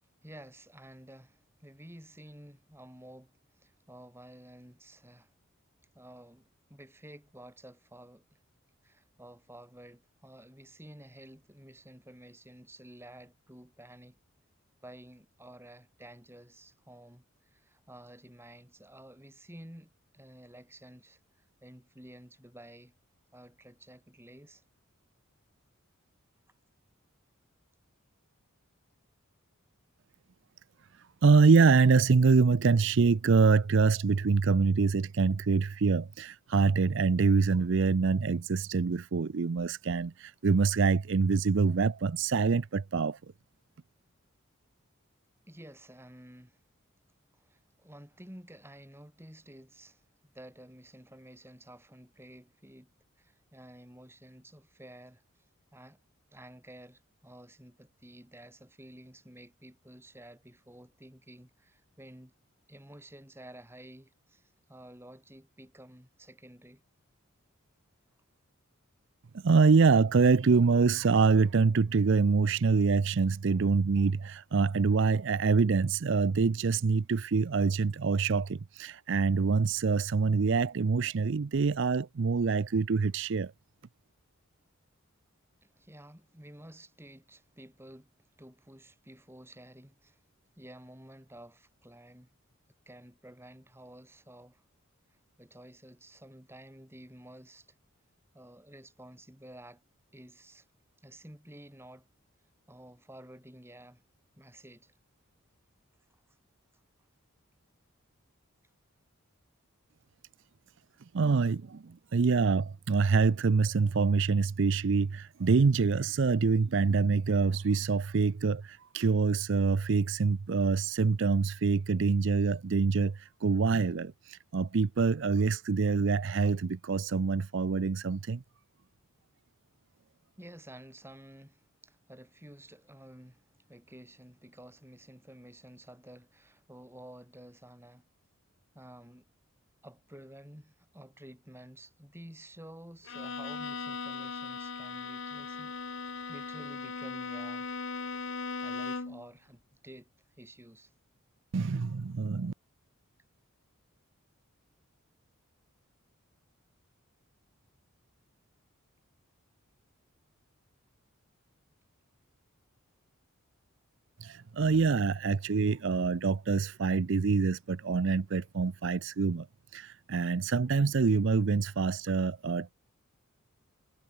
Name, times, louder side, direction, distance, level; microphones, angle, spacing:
voice 1, 0.2-5.3 5.9-8.4 8.8-14.2 14.8-22.9 23.3-24.6 45.4-46.6 47.3-56.0 56.3-62.3 62.7-66.8 85.6-90.2 90.6-92.3 92.9-94.6 95.1-97.7 98.3-99.8 100.1-100.7 101.0-102.1 102.7-104.0 104.4-105.0 130.4-138.1 138.7-139.3 139.8-145.7 146.0-147.7 148.6-150.1 150.4-150.9, right 1 dB, 10° right, 5.4 m, -52 dB
voice 2, 31.2-43.2 69.3-83.5 111.1-128.4 151.5-152.5 164.2-169.5 169.7-172.7, right 4 dB, 55° right, 0.5 m, -25 dB
Bowed string instrument, 143.1-149.3, left 4 dB, 60° left, 1.4 m, -38 dB
head